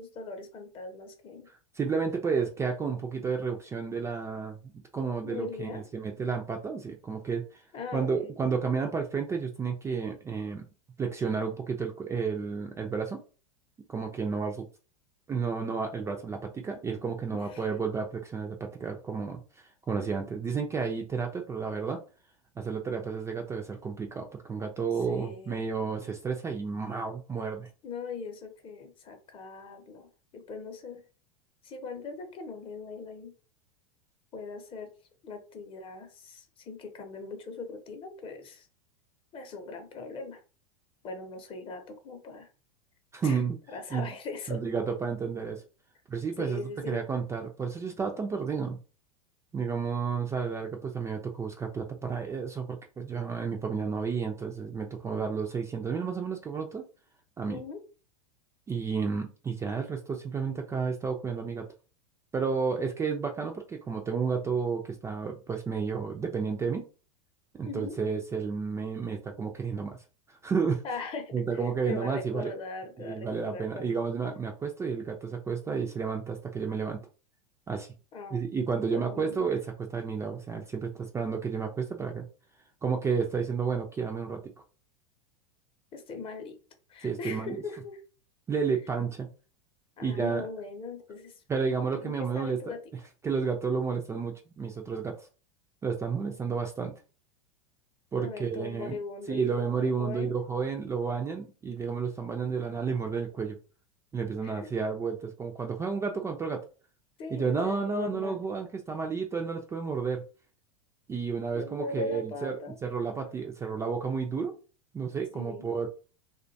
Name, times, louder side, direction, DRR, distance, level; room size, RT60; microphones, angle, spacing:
voice 1, 0.0-1.5 5.2-5.8 7.7-8.3 17.3-17.7 25.0-25.7 26.0-26.2 27.8-31.0 31.6-33.3 34.3-34.9 35.2-38.7 39.3-40.4 41.0-42.5 43.2-43.4 43.7-44.6 46.4-47.0 57.5-57.8 67.6-68.0 70.8-74.0 78.1-78.4 78.7-79.4 85.9-86.6 86.9-88.0 90.0-91.4 92.0-92.9 98.2-100.4 104.4-104.7 107.2-108.4 111.5-112.8 115.3-115.6, left 4 dB, 30° left, 6 dB, 0.6 m, -40 dB
voice 2, 1.7-7.6 7.9-10.6 11.0-13.2 13.9-14.7 15.3-22.0 22.6-27.7 43.1-43.6 43.9-44.1 44.5-45.6 46.1-46.6 46.9-48.8 49.5-56.8 57.4-57.6 58.7-61.7 62.3-66.8 67.6-70.0 70.4-70.8 71.3-72.5 73.0-77.0 77.7-77.9 78.3-82.2 82.8-84.4 87.0-87.6 88.5-89.3 90.0-90.5 91.5-92.6 93.2-95.2 95.8-96.9 98.1-99.0 99.3-103.6 104.1-106.6 107.3-110.2 111.1-114.5 114.9-115.9, right 5 dB, 15° right, 2 dB, 0.3 m, -31 dB
2.4 x 2.2 x 2.6 m, 0.35 s
hypercardioid pair, 100°, 18 cm